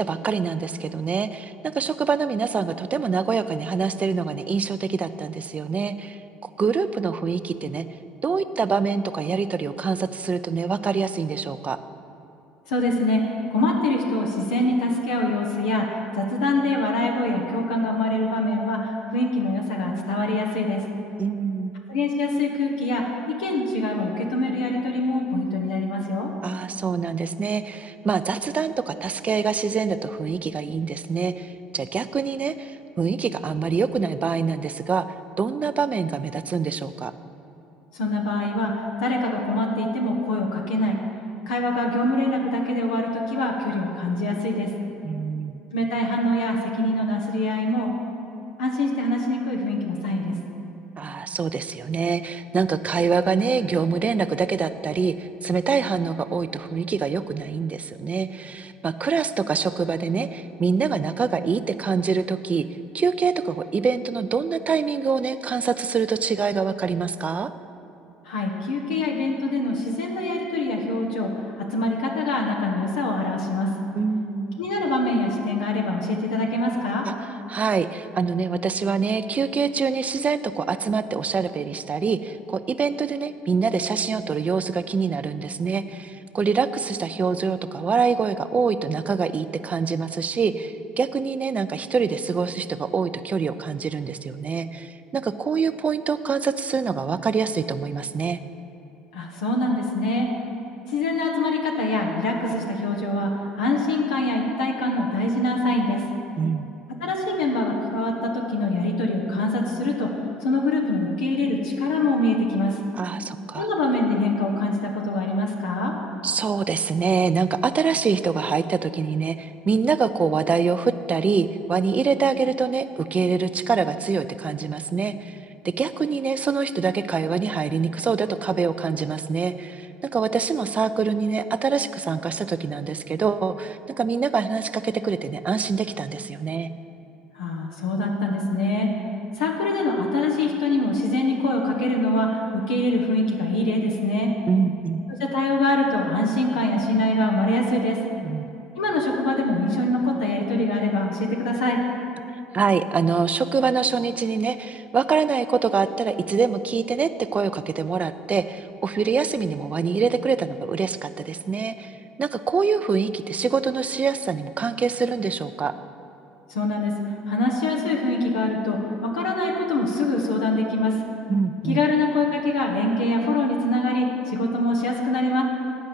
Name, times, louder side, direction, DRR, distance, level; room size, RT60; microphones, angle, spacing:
voice 1, 0.0-6.2 6.6-7.8 8.2-11.8 21.2-21.7 26.4-35.1 35.4-37.1 45.0-45.6 51.0-62.7 62.9-67.5 73.9-74.6 77.0-77.1 77.5-98.4 106.4-106.7 113.0-113.7 116.2-125.4 125.6-136.7 144.5-145.0 148.2-148.5 152.5-165.7 171.3-171.8, right 5 dB, 35° right, 12 dB, 0.5 m, -25 dB
voice 2, 12.7-20.8 21.9-23.0 23.4-26.3 37.9-41.0 41.5-44.7 45.7-47.9 48.6-50.4 68.2-73.7 74.6-77.0 99.1-100.3 100.9-106.0 107.0-110.1 110.4-112.8 113.5-115.9 137.3-138.9 139.4-144.3 145.2-148.0 148.8-151.8 166.5-166.9 167.3-170.9 171.7-175.4, left 2 dB, 80° left, 1 dB, 0.9 m, -24 dB
10.0 x 5.2 x 7.4 m, 2.8 s
hypercardioid pair, 60°, 4 cm